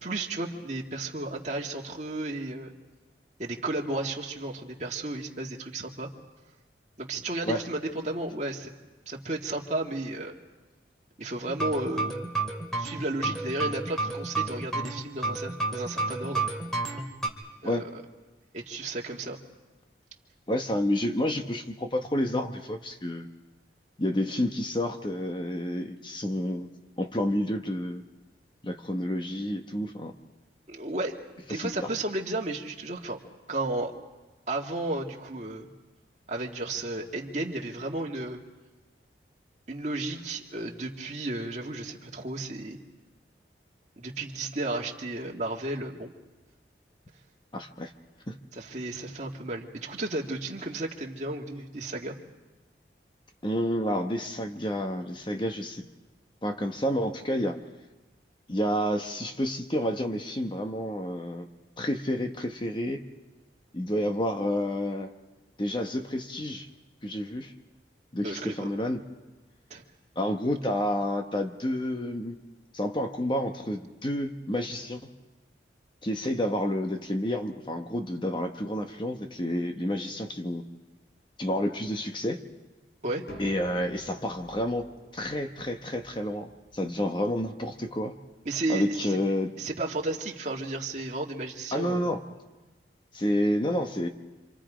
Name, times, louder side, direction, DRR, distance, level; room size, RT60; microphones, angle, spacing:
voice 1, 0.0-2.7 3.4-6.1 7.0-8.7 9.1-10.4 11.2-12.2 12.8-16.4 17.6-18.0 18.5-19.4 30.7-33.2 33.5-33.9 34.5-35.7 36.3-38.4 39.7-42.8 44.0-46.1 48.5-52.2 68.2-68.7 69.7-69.8 83.0-83.3 88.5-89.0 89.6-92.1, right 2 dB, 40° right, 0 dB, 2.0 m, -33 dB
sound 1, 11.4-17.3, right 3 dB, 5° left, 2.4 m, -31 dB
voice 2, 20.5-23.3 24.0-26.7 27.0-28.0 28.6-30.1 31.5-31.9 47.5-47.9 48.3-48.4 53.4-55.9 56.4-57.6 58.5-61.5 61.8-63.0 63.7-65.1 65.6-66.7 67.0-67.5 68.1-69.0 70.2-72.4 72.7-75.0 76.0-80.6 81.4-82.4 83.4-84.9 85.1-88.1 88.7-89.5 91.7-92.2 93.1-94.1, left 1 dB, 25° left, 5 dB, 1.1 m, -29 dB
sound 2, 83.3-88.9, equal, 75° left, 4.6 m, -50 dB
27.0 x 27.0 x 5.1 m, 1.2 s
head